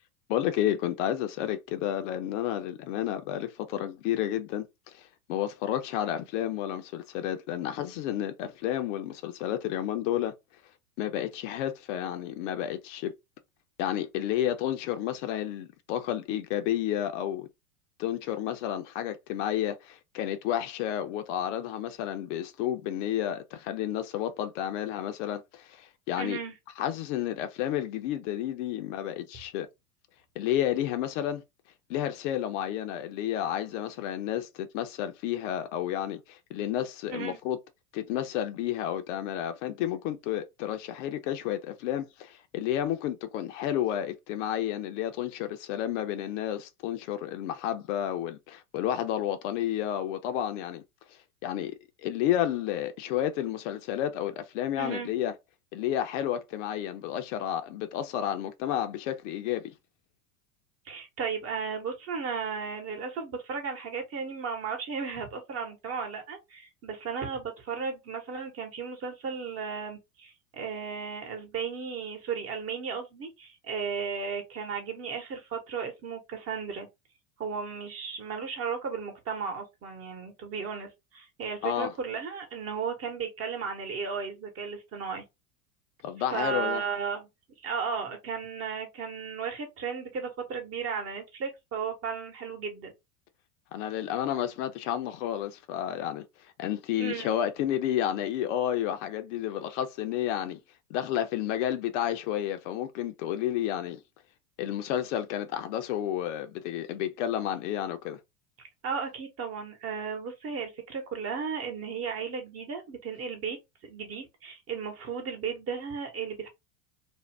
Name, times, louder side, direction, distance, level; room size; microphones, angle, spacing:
voice 1, 0.3-10.3 11.0-13.1 13.8-17.5 18.0-26.4 26.8-29.7 30.4-31.4 31.9-37.6 37.9-50.8 51.4-51.7 52.0-55.3 55.7-59.7 81.6-81.9 86.0-86.8 93.7-96.2 96.6-100.6 100.9-104.0 104.6-108.2, left 11 dB, 55° left, 0.6 m, -31 dB
voice 2, 26.2-26.5 37.1-37.4 54.8-55.1 60.9-76.9 77.4-85.3 86.3-87.3 87.6-92.9 97.0-97.3 108.6-113.6 113.8-116.5, right 6 dB, 35° right, 1.0 m, -35 dB
2.6 x 2.0 x 3.2 m
hypercardioid pair, 95°, 43 cm